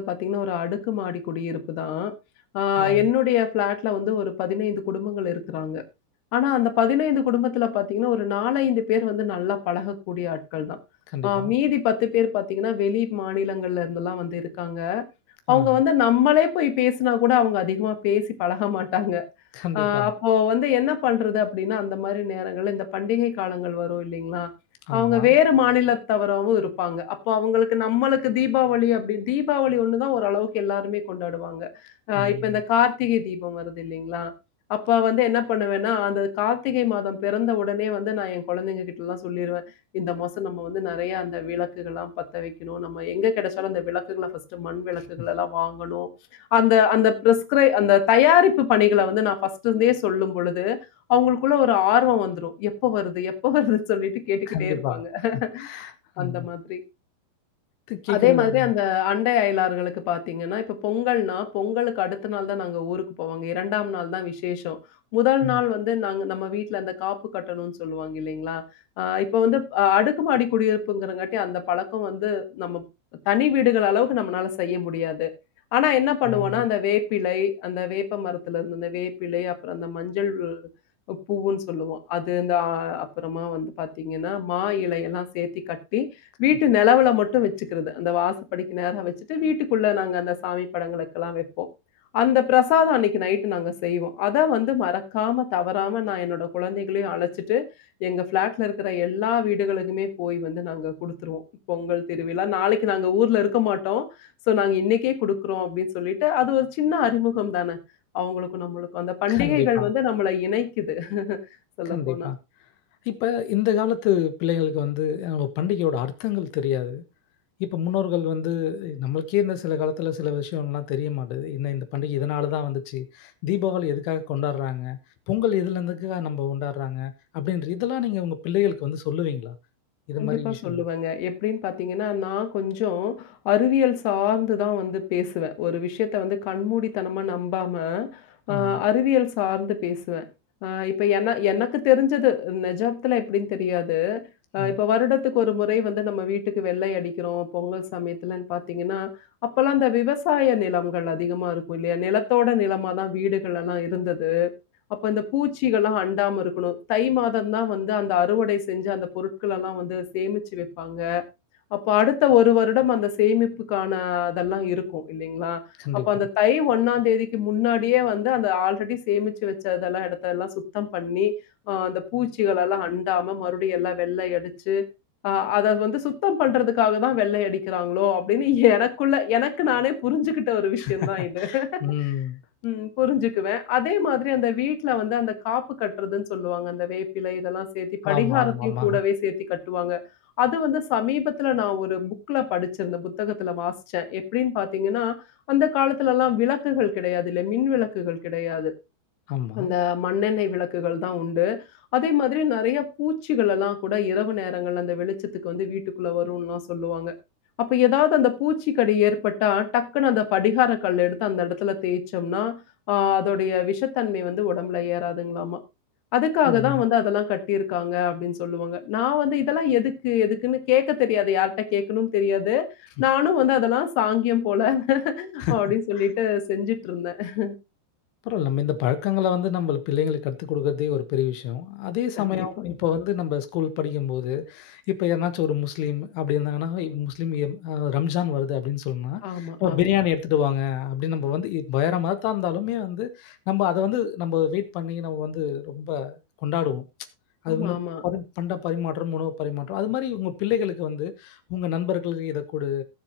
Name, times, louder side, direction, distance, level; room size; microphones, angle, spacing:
voice 1, 0.0-2.2 2.5-5.8 6.3-10.8 11.2-15.1 15.5-19.3 19.7-24.5 24.9-31.7 32.1-34.3 34.7-39.6 39.9-46.1 46.5-50.8 51.1-55.8 56.2-56.8 58.1-64.8 65.1-68.6 69.0-72.8 73.3-75.3 75.7-80.6 81.1-86.1 86.4-91.7 92.1-97.7 98.0-101.4 101.7-104.1 104.5-107.8 108.1-111.4 111.8-112.3 130.2-138.2 138.5-140.3 140.6-144.3 144.5-149.1 149.4-154.5 154.9-161.2 161.7-165.6 165.9-171.3 171.7-174.9 175.2-181.8 182.6-190.0 190.4-198.7 199.6-201.6 201.9-207.1 207.6-212.6 212.9-215.6 216.1-222.7 223.0-227.5 232.2-232.6 239.2-239.9 247.5-248.0, left 10 dB, 65° left, 3.3 m, -23 dB
voice 2, 2.8-3.1 11.1-11.5 15.5-15.8 19.5-20.1 24.9-25.4 32.2-32.6 54.5-55.0 55.6-56.5 57.9-58.7 65.4-65.6 76.3-76.7 109.3-109.9 111.9-112.4 113.1-117.0 117.6-125.0 125.3-129.6 130.1-130.8 138.5-138.8 144.6-144.8 165.8-166.1 180.8-180.9 181.4-182.4 188.0-189.0 199.3-199.7 216.5-216.8 225.4-225.6 228.3-246.2 246.4-246.9 247.5-252.8, left 10 dB, 90° left, 3.7 m, -26 dB
18.5 x 7.4 x 2.9 m
omnidirectional pair, 5.4 m